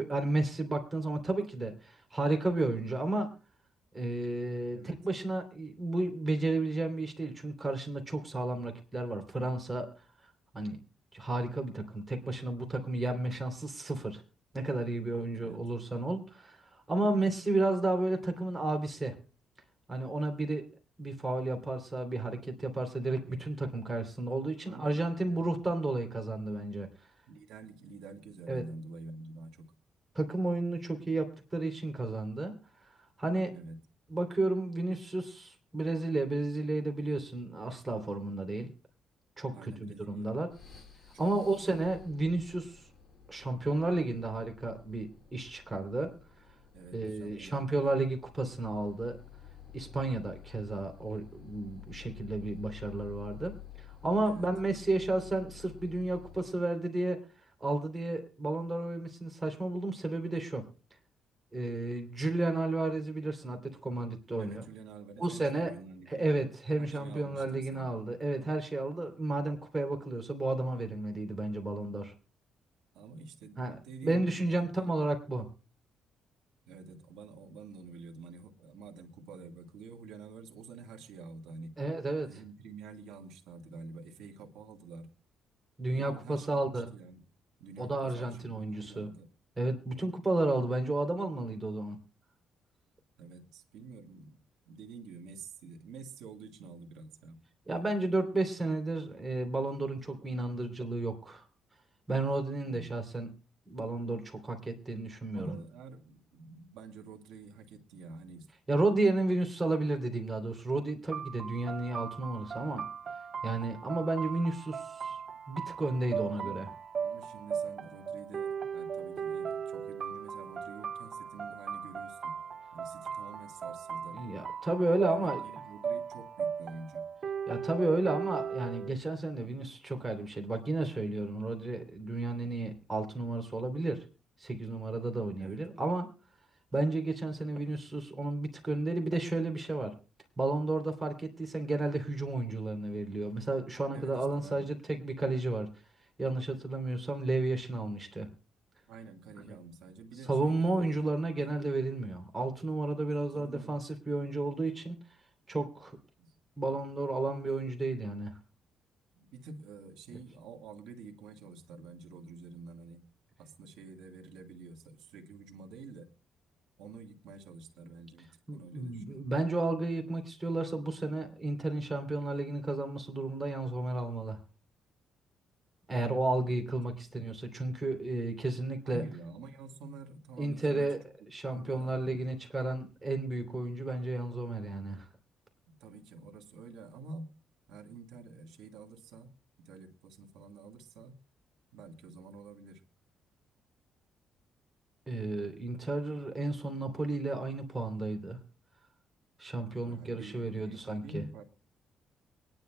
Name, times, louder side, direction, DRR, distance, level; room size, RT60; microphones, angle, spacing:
voice 1, 0.0-3.3 3.9-9.9 10.5-10.8 11.1-14.2 14.5-19.1 19.9-20.6 21.0-26.9 28.5-28.6 30.1-32.6 33.2-33.5 34.1-38.7 39.4-40.5 41.2-42.9 43.3-46.1 46.9-49.2 49.7-57.2 57.6-60.6 61.5-64.6 65.2-65.7 66.1-72.1 73.6-75.5 81.8-82.3 85.8-86.9 87.8-89.1 89.6-92.0 97.7-101.4 102.1-103.3 103.7-105.6 108.7-112.8 113.4-115.2 115.5-116.6 124.1-125.4 127.5-134.0 134.4-136.1 136.7-139.9 140.4-145.7 146.2-148.3 149.4-149.5 150.3-155.0 155.5-156.0 156.6-158.3 168.5-174.4 175.9-179.0 180.4-181.0 181.3-185.1 195.1-198.4 199.4-201.2, right 2 dB, 25° right, 4 dB, 3.0 m, -32 dB
voice 2, 15.3-15.6 17.1-17.3 23.1-23.4 24.7-25.6 27.3-29.7 33.5-33.8 39.5-40.4 41.1-41.5 46.7-47.9 54.2-54.5 64.3-66.3 66.8-67.9 72.9-75.0 76.7-81.7 82.2-85.1 85.9-87.2 87.6-89.3 93.2-94.3 94.7-97.4 102.6-102.9 105.3-108.5 116.3-116.7 117.0-122.4 122.7-124.2 124.9-127.1 135.4-135.6 143.9-144.7 148.9-151.1 151.4-151.5 153.3-153.8 156.2-156.4 159.2-163.0 163.4-166.1 166.8-169.3 176.4-176.6 177.0-177.1 178.8-181.0 181.5-182.0 185.7-187.3 187.7-189.3 189.6-191.2 191.7-192.8 199.8-201.4, right 4 dB, 90° right, 5 dB, 1.6 m, -48 dB
sound 1, 40.5-56.6, left 10 dB, 35° left, 4.9 m, -52 dB
sound 2, 111.1-128.9, right 7 dB, 50° right, 0.5 m, -38 dB
23.5 x 10.5 x 2.2 m, 0.33 s
cardioid pair, 90°, 0 cm